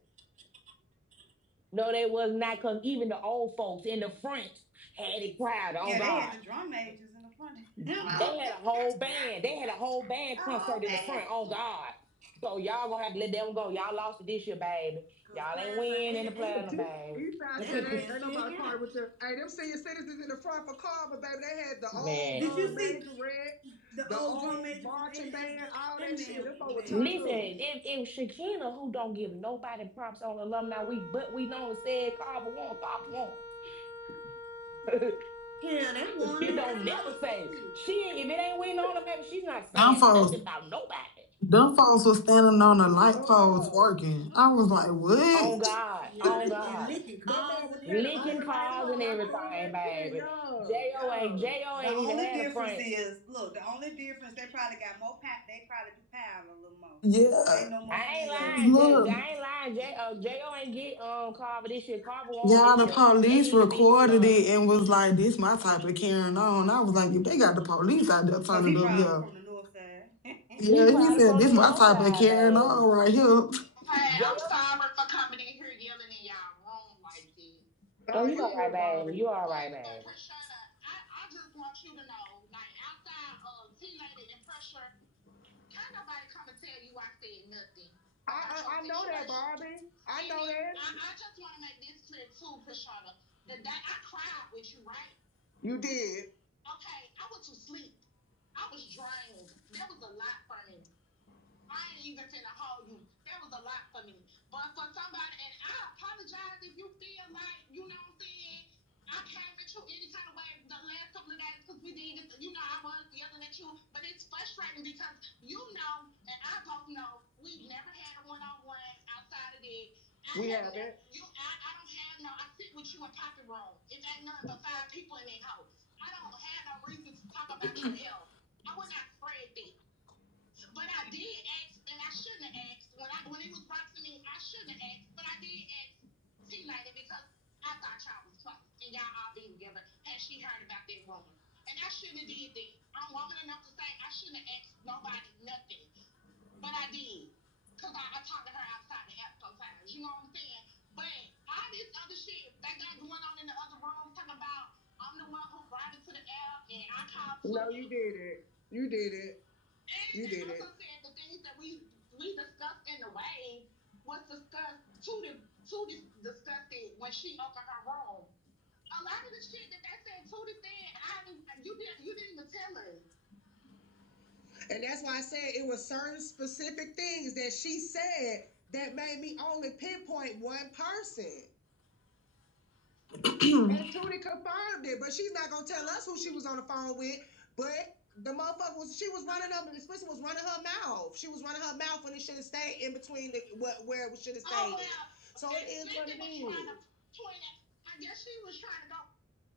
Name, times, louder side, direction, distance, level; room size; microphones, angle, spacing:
voice 1, 1.7-4.5 4.7-6.3 7.8-11.9 12.4-15.0 15.3-17.2 17.6-18.0 21.9-22.5 26.9-33.3 33.6-33.8 34.9-35.1 36.4-37.5 37.7-41.0 45.3-47.0 47.9-50.2 50.7-52.8 57.9-63.0 63.3-64.4 70.7-72.8 74.1-74.5 78.1-80.0, right 1 dB, 10° right, 1.2 m, -34 dB
voice 2, 5.9-8.3 8.7-9.3 9.6-9.7 10.4-11.2 11.4-11.5 12.2-12.3 15.3-16.5 17.6-18.8 22.3-23.1 23.6-24.8 25.1-25.6 26.0-27.5 35.6-37.1 37.5-37.7 46.1-49.4 51.8-58.6 59.1-59.3 59.8-59.9 60.2-60.4 64.7-64.9 68.5-70.9 71.1-71.2 80.1-80.6, right 2 dB, 40° right, 3.4 m, -38 dB
voice 3, 16.5-16.8 17.1-23.5 23.8-27.4 36.2-37.1 43.1-43.9 47.2-51.5 78.0-79.2 85.3-85.4 85.9-86.0 88.3-90.8 95.6-96.3 120.3-120.9 124.4-124.5 126.2-126.3 128.7-128.8 131.0-131.1 132.5-132.6 133.2-133.3 136.4-136.5 145.0-145.2 146.5-146.6 157.1-158.4 158.7-159.3 160.1-160.6 174.4-178.4 178.7-181.5 183.7-187.9 188.2-196.8, left 3 dB, 50° left, 1.3 m, -38 dB
Wind instrument woodwind instrument, 30.5-39.4, left 2 dB, 10° left, 6.0 m, -44 dB
voice 4, 39.8-40.3 41.5-45.5 46.2-46.3 57.0-57.7 58.4-59.1 62.4-69.2 70.6-73.6 127.8-127.9 183.2-183.8, left 3 dB, 75° left, 1.4 m, -21 dB
voice 5, 73.9-77.5 78.4-78.5 79.5-84.9 85.7-87.9 88.4-88.5 88.9-89.4 90.2-93.1 93.5-95.1 96.7-97.9 98.5-99.4 99.7-100.8 101.7-103.0 103.3-104.1 104.5-108.6 109.1-115.1 115.4-116.0 116.3-119.9 120.2-120.8 121.1-125.6 126.0-127.0 127.3-128.2 128.6-129.7 130.7-135.9 136.5-137.2 137.6-138.2 138.4-138.6 138.8-139.7 140.0-141.2 141.7-144.6 144.8-145.6 146.6-147.2 147.8-149.3 149.6-150.6 150.9-154.7 155.0-157.3 159.9-160.3 160.8-161.8 162.1-163.6 164.1-164.7 165.0-165.4 165.7-168.2 168.9-173.0 194.4-195.0 195.5-196.0 196.4-196.6 197.1-197.5 197.9-199.0, left 3 dB, 25° left, 4.2 m, -42 dB
9.7 x 9.2 x 7.3 m
head